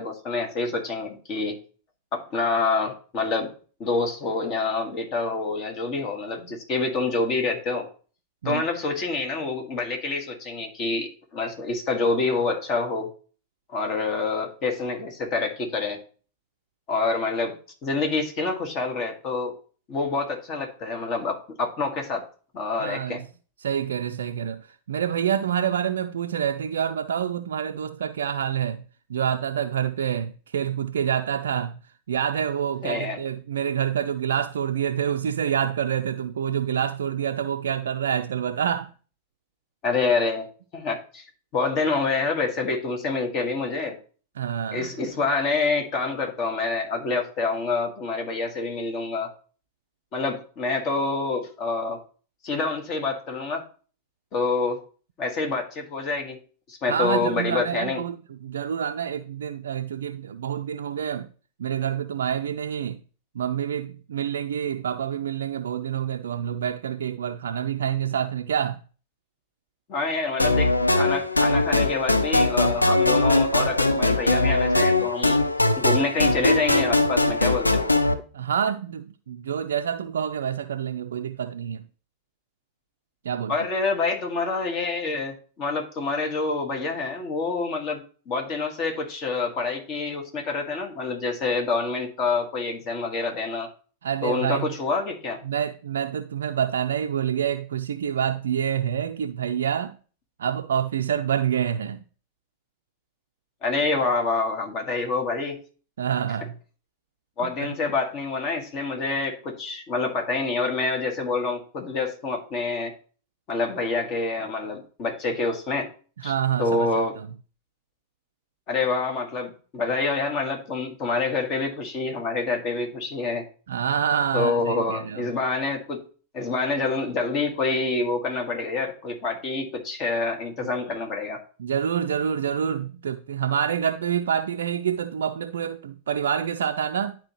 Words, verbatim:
उसमें ऐसे ही सोचेंगे कि अपना मतलब दोस्त हो या बेटा हो या जो भी हो, मतलब जिसके भी तुम जो भी रहते हो, तो हम्म। मतलब सोचेंगे ही ना, वो भले के लिए सोचेंगे कि बस इसका जो भी हो अच्छा हो, और अ, कैसे न कैसे तरक्की करे, और मतलब जिंदगी इसकी ना खुशहाल रहे, तो वो बहुत अच्छा लगता है, मतलब अप, अपनों के साथ अ, रह हाँ, के। सही कह रहे सही कह रहे हो। मेरे भैया तुम्हारे बारे में पूछ रहे थे कि और बताओ वो तुम्हारे दोस्त का क्या हाल है, जो आता था घर पे खेल कूद के जाता था। याद है वो क्या कहते हैं, मेरे घर का जो गिलास तोड़ दिए थे उसी से याद कर रहे थे तुमको। वो जो गिलास तोड़ दिया था वो क्या कर रहा है आजकल बता। अरे अरे बहुत दिन हो गए हैं वैसे भी तुमसे मिलके भी मुझे। इस हाँ। इस बहाने एक काम करता हूँ, मैं अगले हफ्ते आऊंगा, तुम्हारे भैया से भी मिल लूंगा। मतलब मैं तो अ, सीधा उनसे ही बात कर लूंगा, तो वैसे ही बातचीत हो जाएगी, इसमें हाँ हाँ, तो बड़ी जरूर बात आना है यार, नहीं। बहुत जरूर आना एक दिन, अ, क्योंकि बहुत दिन हो गए मेरे घर पे तुम आए भी नहीं। मम्मी भी मिल लेंगी, पापा भी मिल लेंगे, बहुत दिन हो गए, तो हम लोग बैठ करके एक बार खाना भी खाएंगे साथ में क्या। हाँ यार, मतलब देख, खाना खाना खाने के बाद भी अ, हम दोनों, और अगर तुम्हारे भैया भी आना चाहें तो हम घूमने कहीं चले जाएंगे आसपास में, क्या बोलते हो? हाँ, जो जैसा तुम कहोगे वैसा कर लेंगे, कोई दिक्कत नहीं है। क्या बोलते हो। और भाई तुम्हारा ये, मतलब तुम्हारे जो भैया हैं वो मतलब बहुत दिनों से कुछ अ, पढ़ाई की उसमें कर रहे थे ना, मतलब जैसे गवर्नमेंट का कोई एग्जाम वगैरह देना, तो अरे उनका भाई, कुछ हुआ कि क्या? मैं मैं तो तुम्हें बताना ही भूल गया। एक खुशी की बात यह है कि भैया अब ऑफिसर बन गए हैं। अरे वाह वाह वाह, बधाई हो भाई। हाँ। बहुत दिन से बात नहीं हुआ ना, इसलिए मुझे कुछ मतलब पता ही नहीं है, और मैं जैसे बोल रहा हूँ खुद व्यस्त हूँ अपने मतलब भैया के मतलब बच्चे के उसमें। हाँ हाँ, समझ सकता तो हूँ। अरे वाह, मतलब बधाई हो यार, मतलब तुम तुम्हारे घर पे भी खुशी, हमारे घर पे भी खुशी है। हाँ, सही कह रहे तो हो। इस बहाने कुछ इस बहाने जल, जल्दी कोई वो करना पड़ेगा यार, कोई पार्टी कुछ अ, इंतजाम करना पड़ेगा। जरूर जरूर जरूर, तो हमारे घर पे भी पार्टी रहेगी तो तुम अपने पूरे परिवार के साथ आना।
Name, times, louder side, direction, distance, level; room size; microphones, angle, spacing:
voice 1, 0.0-1.6 2.1-3.5 3.8-7.9 8.4-13.1 13.7-16.0 16.9-17.6 17.8-19.5 19.9-22.3 22.5-23.2 32.8-33.2 39.8-40.4 40.7-41.2 41.5-44.0 44.7-49.3 50.1-52.0 52.4-53.6 54.3-54.8 55.2-56.4 56.7-58.0 69.9-75.4 75.8-77.8 83.5-93.7 94.2-95.4 103.6-105.6 107.4-112.9 113.5-115.9 116.2-116.3 116.6-117.1 118.7-123.4 124.3-126.0 126.3-131.4, left 3 dB, 40° left, 1.9 m, -27 dB
voice 2, 22.8-23.2 23.6-28.8 29.1-31.7 32.1-38.9 44.4-44.9 56.9-58.2 58.4-61.3 61.6-63.0 63.4-68.8 78.3-81.9 83.2-83.6 94.0-94.7 95.4-100.0 100.4-102.0 106.0-106.5 107.6-107.7 116.2-116.9 117.2-117.3 123.7-125.3 131.6-137.2, right 9 dB, 65° right, 0.4 m, -27 dB
sound 1, 70.4-78.1, left 2 dB, 85° left, 0.6 m, -21 dB
11.0 x 4.4 x 3.1 m
figure-of-eight pair, 90°, 0 cm